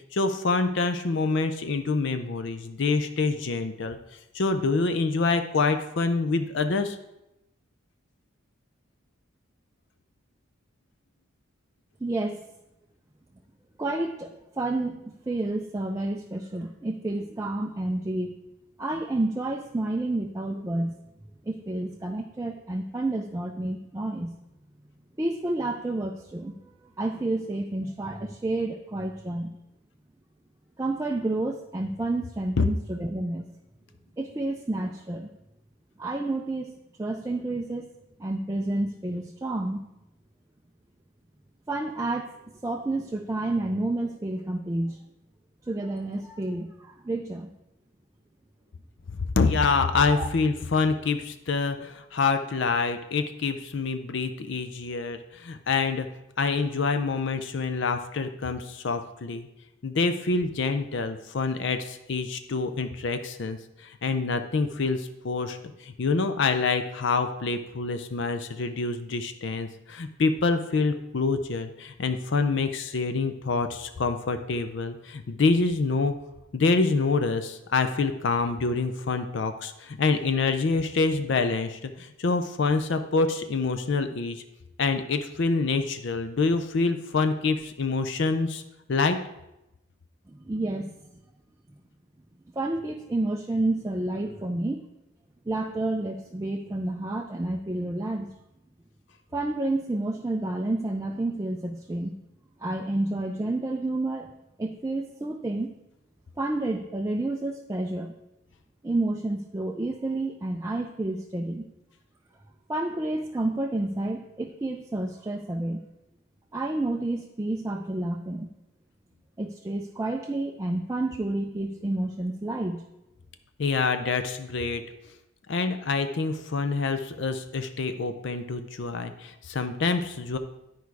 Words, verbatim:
So fun turns moments into memories. They stay gentle. So do you enjoy quiet fun with others? Yes, quiet fun feels uh, very special. It feels calm and deep. I enjoy smiling without words. It feels connected and fun does not need noise. Peaceful laughter works too. I feel safe in shi- a shared quiet run. Comfort grows and fun strengthens togetherness. It feels natural. I notice trust increases and presence feels strong. Fun adds softness to time and moments feel complete. Togetherness feel richer. Yeah, I feel fun keeps the heart light. It keeps me breathe easier, and I enjoy moments when laughter comes softly. They feel gentle. Fun adds each to interactions, and nothing feels forced. You know, I like how playful smiles reduce distance. People feel closer, and fun makes sharing thoughts comfortable. This is no there is no rush. I feel calm during fun talks and energy stays balanced. So fun supports emotional ease and it feels natural. Do you feel fun keeps emotions light? Yes, fun keeps emotions uh, light for me. Laughter lifts weight from the heart and I feel relaxed. Fun brings emotional balance and nothing feels extreme. I enjoy gentle humor. It feels soothing. Fun re- reduces pressure. Emotions flow easily and I feel steady. Fun creates comfort inside. It keeps our stress away. I notice peace after laughing. It stays quietly and fun truly keeps emotions light. Yeah, that's great. And I think fun helps us stay open to joy. Sometimes joy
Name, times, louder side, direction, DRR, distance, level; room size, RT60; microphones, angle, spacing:
voice 1, 0.1-4.0 4.3-7.0 32.6-32.7 49.4-56.1 56.4-59.5 59.8-76.1 76.5-84.4 84.8-88.6 88.9-89.2 123.6-124.8 125.5-130.4, left 4 dB, 55° left, 8 dB, 0.4 m, -26 dB
voice 2, 12.0-12.4 13.8-18.4 18.8-21.0 21.4-24.3 25.2-29.5 30.8-33.5 34.2-35.3 36.0-37.9 38.2-39.8 41.7-45.0 45.7-47.5 50.1-50.3 90.3-91.1 92.5-94.9 95.5-98.3 99.3-102.2 102.6-104.3 104.6-105.7 106.4-108.1 108.8-111.7 112.7-115.8 116.5-118.5 119.4-122.8, right 2 dB, 15° right, 2 dB, 0.3 m, -30 dB
10.5 x 4.7 x 4.6 m, 0.91 s
head